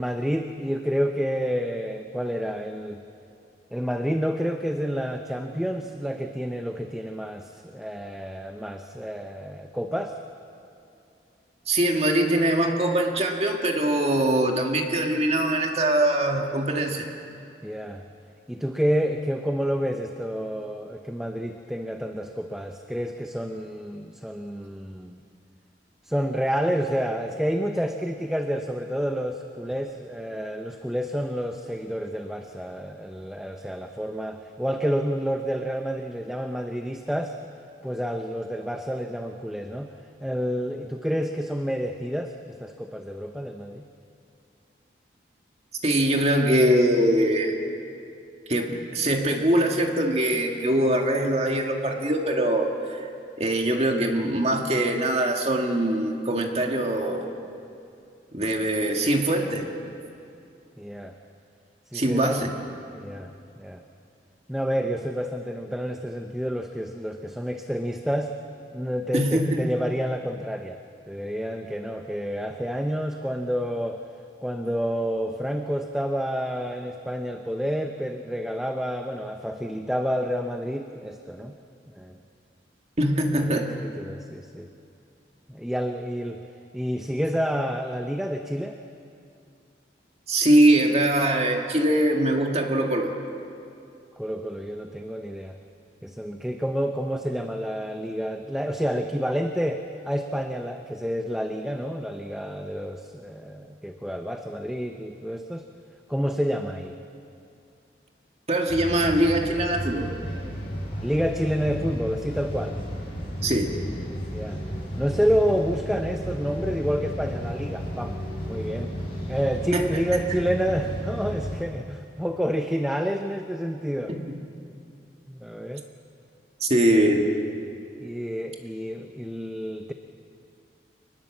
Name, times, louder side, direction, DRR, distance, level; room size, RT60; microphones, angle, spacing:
voice 1, 0.0-3.0 3.7-10.2 17.6-18.1 18.5-25.2 26.0-37.3 37.8-39.9 40.2-42.3 42.6-43.8 60.8-61.2 61.9-62.5 62.9-63.8 64.5-68.3 68.7-70.8 71.1-74.0 74.4-81.5 81.9-82.2 83.4-84.7 85.5-86.4 86.7-88.8 94.1-95.6 96.0-105.6 106.1-107.0 111.0-112.8 114.3-114.6 115.0-118.2 118.4-118.9 119.3-124.2 125.3-125.9 128.0-129.9, equal, 5° right, 4 dB, 0.7 m, -29 dB
voice 2, 11.7-17.1 45.8-47.6 48.5-53.0 53.4-57.2 58.3-59.7 61.9-62.5 69.1-69.6 83.0-83.7 90.3-93.1 108.5-110.1 113.4-113.8 119.7-120.0 124.1-124.4 126.6-127.3, right 1 dB, 35° right, 2 dB, 2.1 m, -22 dB
sound 1, 108.7-121.5, equal, 30° left, 8.0 m, -33 dB
24.5 x 20.5 x 7.4 m, 2.6 s
head